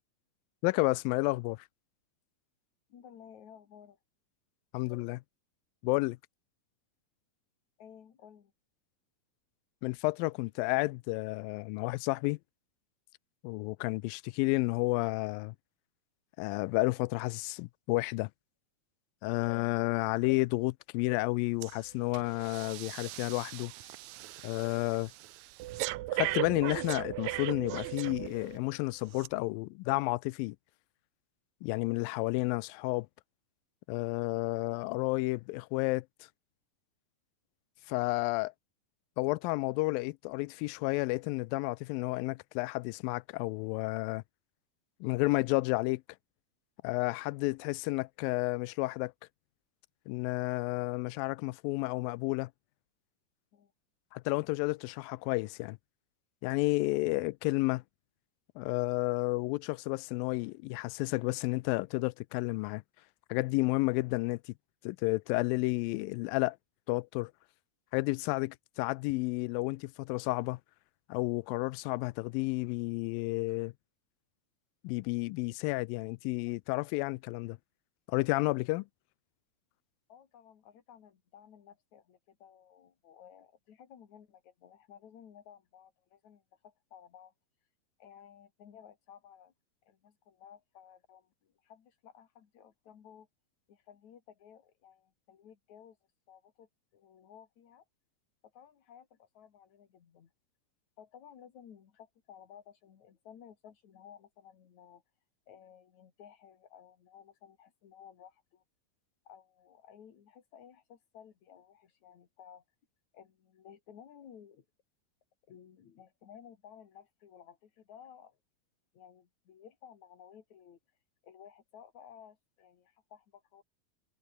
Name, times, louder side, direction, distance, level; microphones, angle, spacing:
voice 1, 0.6-1.7 4.7-5.2 5.8-6.2 9.8-12.4 13.4-15.6 16.4-18.3 19.2-23.7 24.4-25.1 26.1-30.6 31.6-33.1 33.9-36.1 37.9-38.5 39.2-44.2 45.0-46.0 46.8-49.1 50.1-52.5 54.1-55.8 56.4-57.8 58.6-62.8 63.3-64.5 64.8-66.6 66.9-67.3 67.9-70.6 71.1-73.7 74.8-77.6 78.1-78.9, left 23 dB, 80° left, 2.2 m, -31 dB
voice 2, 2.9-4.0 7.8-8.5 53.5-53.7 80.1-87.3 87.6-87.7 88.0-89.5 89.8-93.3 93.7-96.0 96.3-97.9 98.5-100.3 101.0-105.0 105.5-108.6 109.2-112.6 113.1-114.6 115.5-118.4 118.9-123.6, left 8 dB, 55° left, 3.4 m, -56 dB
Breathing, 21.6-21.8 22.1-28.6 29.1-29.3, right 16 dB, 85° right, 1.6 m, -38 dB
omnidirectional pair, 4.2 m